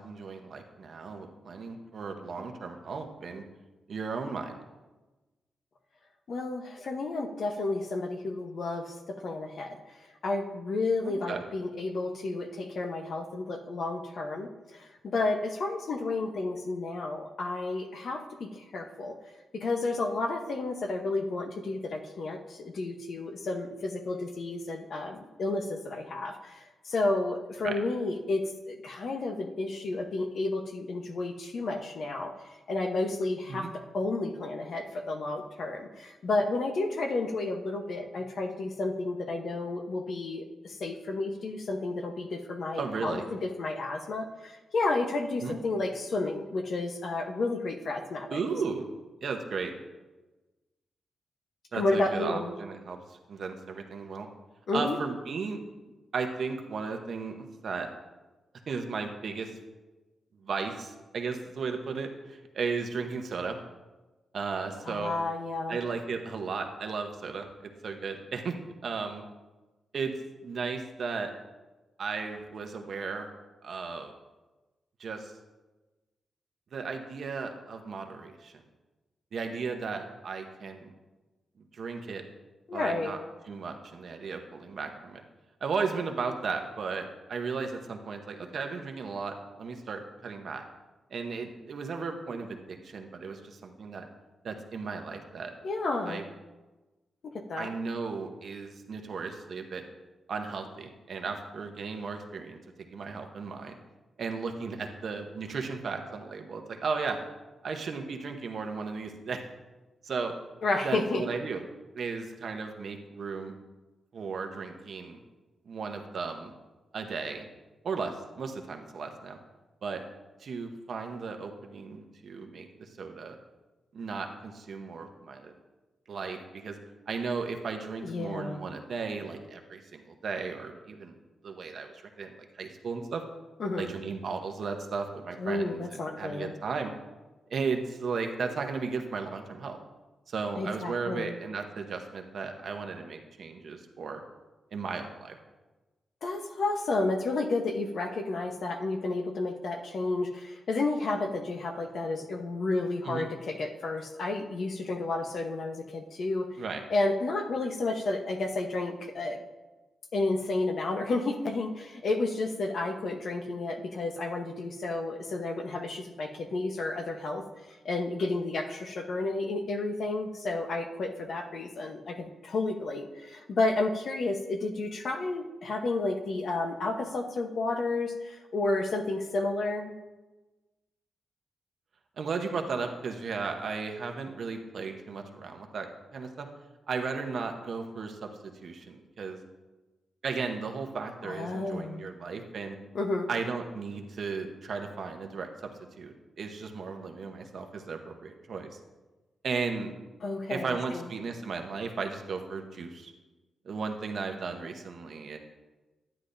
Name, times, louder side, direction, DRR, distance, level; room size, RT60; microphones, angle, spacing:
voice 1, 0.0-3.4 3.9-4.6 11.0-11.4 27.6-27.8 33.5-33.7 42.8-43.2 45.4-45.5 48.3-48.9 49.2-49.7 51.7-54.3 54.7-55.6 56.1-57.9 58.7-59.6 60.4-63.6 64.3-65.1 65.7-68.6 68.8-69.2 69.9-70.1 70.4-71.3 72.0-73.3 73.6-74.1 75.0-75.3 76.7-78.6 79.3-80.9 81.6-82.2 82.7-83.2 83.5-85.2 85.6-90.6 91.1-94.1 94.4-95.5 96.0-96.3 97.6-99.8 100.3-102.6 102.9-103.8 104.2-107.2 107.6-109.4 110.0-110.3 110.8-111.6 111.9-113.5 114.1-115.2 115.6-116.5 116.9-117.5 117.8-119.4 119.8-120.0 120.4-123.4 123.9-125.5 126.1-126.8 127.1-131.2 131.4-133.2 133.8-135.8 136.2-136.9 137.5-139.8 140.3-144.2 144.7-145.4 153.0-153.3 156.6-156.8 182.2-186.5 186.9-189.4 190.2-192.8 193.3-195.7 196.0-198.8 199.4-199.9 200.5-203.1 203.6-205.4, right 4 dB, 55° right, 4 dB, 0.9 m, -35 dB
voice 2, 6.3-9.8 10.2-19.1 19.5-32.3 32.7-33.7 33.9-48.4 51.7-52.5 54.7-55.0 64.9-65.8 82.7-83.1 95.6-96.2 97.2-97.7 110.6-111.2 128.0-128.6 133.6-133.9 135.4-136.5 140.6-141.3 146.2-156.5 156.9-159.4 160.1-167.4 167.8-179.9 191.2-192.1 192.9-193.3 200.2-201.1, left 2 dB, 55° left, 4 dB, 0.9 m, -31 dB
12.0 x 9.8 x 2.6 m, 1.1 s
wide cardioid pair, 150°, 0 cm